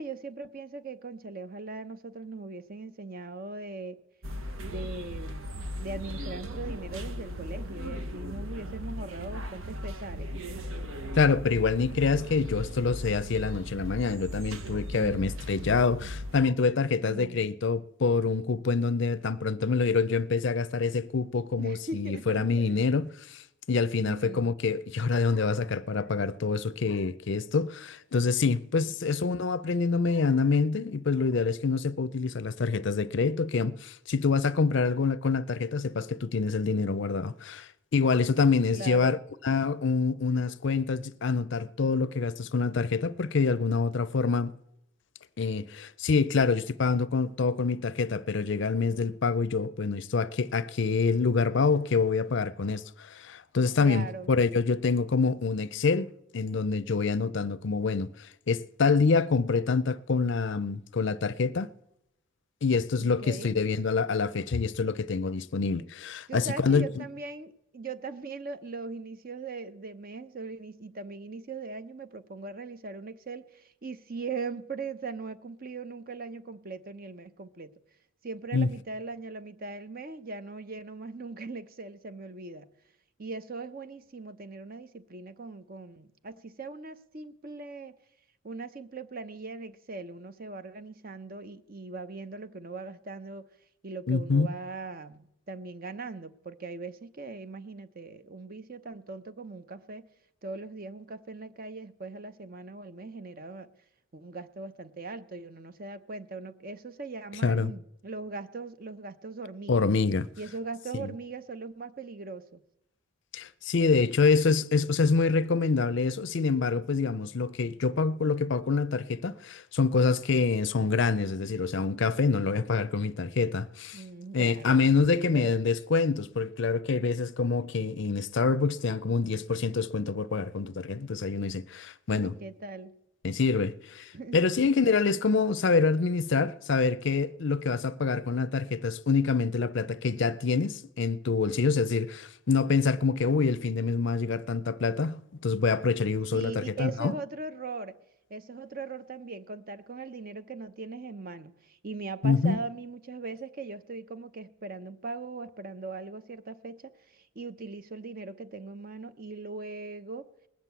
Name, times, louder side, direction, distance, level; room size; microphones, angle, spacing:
voice 1, 0.0-4.0 4.7-10.3 14.9-15.2 17.0-17.5 21.6-22.8 24.0-24.5 38.7-39.2 53.8-54.3 63.0-63.5 66.3-77.7 78.2-82.7 83.2-87.9 88.4-93.5 93.8-100.1 100.4-103.7 104.1-109.9 110.4-112.6 123.9-124.8 125.2-125.6 132.1-132.9 134.1-134.4 146.3-148.0 148.3-160.3, right 3 dB, 45° right, 0.8 m, -40 dB
sound 1, 4.2-16.4, equal, 80° right, 1.1 m, -37 dB
voice 2, 11.2-23.4 23.7-39.2 39.4-44.5 45.4-56.1 56.3-58.1 58.5-61.7 62.6-67.0 78.5-78.7 94.1-94.5 107.4-107.7 109.7-110.3 110.9-111.1 113.3-124.0 124.3-132.3 133.2-147.1 152.2-152.6, left 4 dB, 60° left, 0.5 m, -26 dB
19.5 x 7.5 x 8.2 m
head